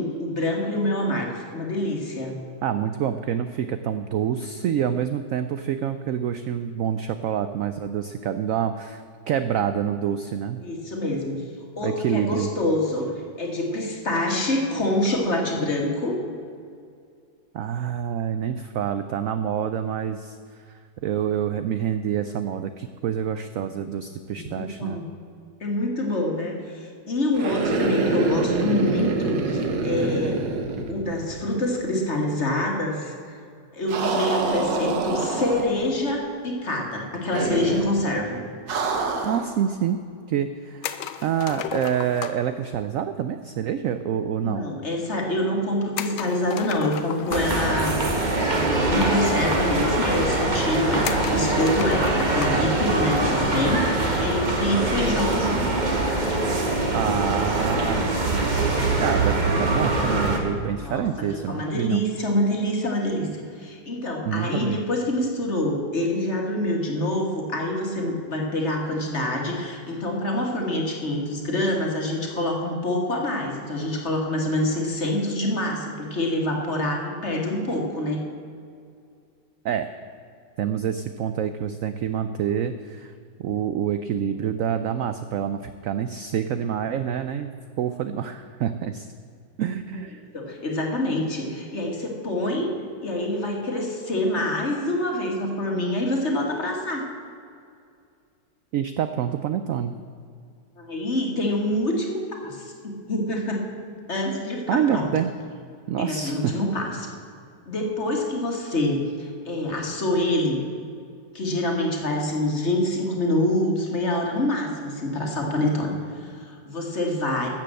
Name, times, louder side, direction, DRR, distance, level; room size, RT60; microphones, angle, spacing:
voice 1, 0.0-2.3 10.6-11.4 11.8-13.1 13.4-16.2 24.3-25.0 25.6-30.4 30.9-33.1 33.7-38.4 44.4-48.0 48.5-55.6 60.7-61.0 61.5-78.2 90.3-92.7 93.0-97.0 100.8-103.6 104.1-105.1 106.0-107.1 107.7-110.6 111.3-117.5, left 1 dB, 40° left, 0 dB, 2.0 m, -26 dB
voice 2, 2.6-10.6 11.8-12.5 17.5-25.0 39.2-40.0 40.3-40.9 41.2-44.7 56.9-58.5 59.0-62.0 64.3-64.8 79.6-79.9 80.6-83.1 83.4-87.5 87.8-89.1 89.6-90.2 98.7-100.0 104.7-105.3 105.9-106.6, right 9 dB, 75° right, 10 dB, 0.7 m, -27 dB
sound 1, 27.3-31.5 31.8-31.9 33.9-35.9 37.3-38.0 38.7-39.5, right 3 dB, 90° right, 1.8 m, -26 dB
sound 2, 40.8-42.5 46.0-47.7 48.7-48.8 49.1-49.2 50.0-50.1 51.0-52.7, left 10 dB, 85° left, 1.3 m, -33 dB
sound 3, 47.3-60.4, right 2 dB, 25° right, 1.4 m, -23 dB
13.0 x 7.7 x 7.6 m, 2.3 s
omnidirectional pair, 1.9 m